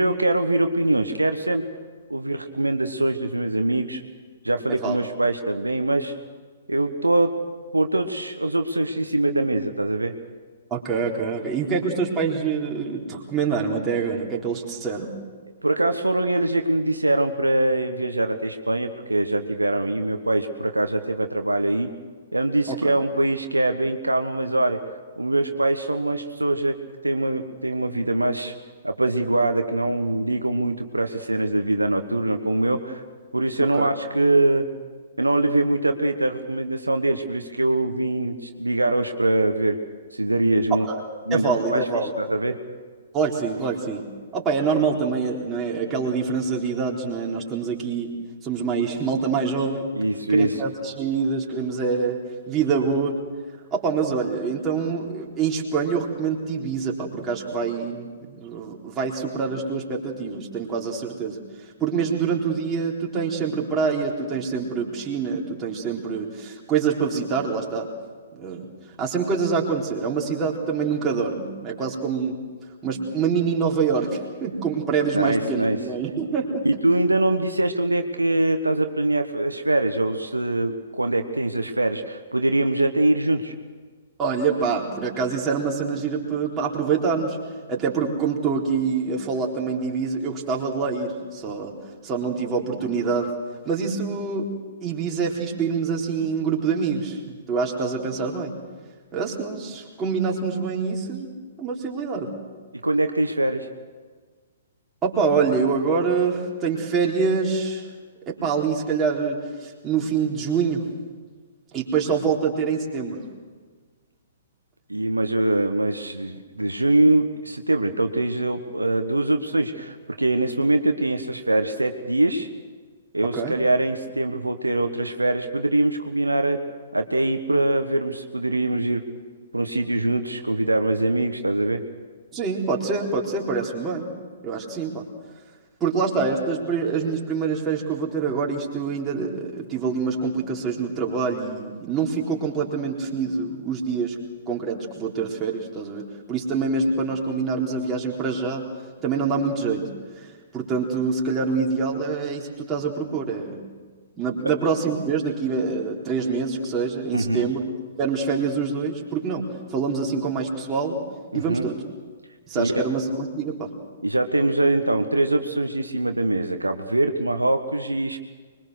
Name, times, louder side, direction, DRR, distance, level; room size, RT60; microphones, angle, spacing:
voice 1, 0.0-1.6 2.1-4.0 4.4-6.1 6.7-7.3 7.7-10.1 15.6-21.9 22.3-24.8 25.2-26.8 27.0-28.5 28.8-33.0 33.3-34.6 35.2-39.8 40.1-40.9 41.3-41.8 42.2-42.6 49.9-50.6 74.5-74.6 75.1-75.8 76.6-83.5 102.8-103.7 114.9-122.5 123.1-126.6 126.9-129.0 129.5-131.8 157.1-157.5 161.3-161.7 162.5-162.8 164.0-168.2, right 2 dB, 85° right, 6 dB, 1.3 m, -23 dB
voice 2, 10.7-15.1 22.7-22.9 33.8-33.9 40.7-41.0 41.3-42.1 43.1-44.1 44.3-48.1 48.4-49.9 50.3-52.2 52.5-53.1 53.7-61.4 61.8-67.9 68.3-68.7 69.0-72.4 72.8-76.8 84.2-87.4 87.7-91.8 92.0-93.3 93.7-94.5 94.8-98.5 99.1-101.3 101.6-102.3 105.0-107.8 108.3-110.9 111.7-113.2 123.3-123.6 132.3-134.1 134.4-135.0 135.8-144.2 144.5-148.6 149.0-149.9 150.2-150.3 150.5-153.6 154.2-157.6 158.0-159.4 159.7-161.0 161.3-161.8 162.5-163.7, right 5 dB, 20° right, -2 dB, 3.9 m, -25 dB
25.0 x 22.5 x 6.4 m, 1.5 s
figure-of-eight pair, 120°, 0 cm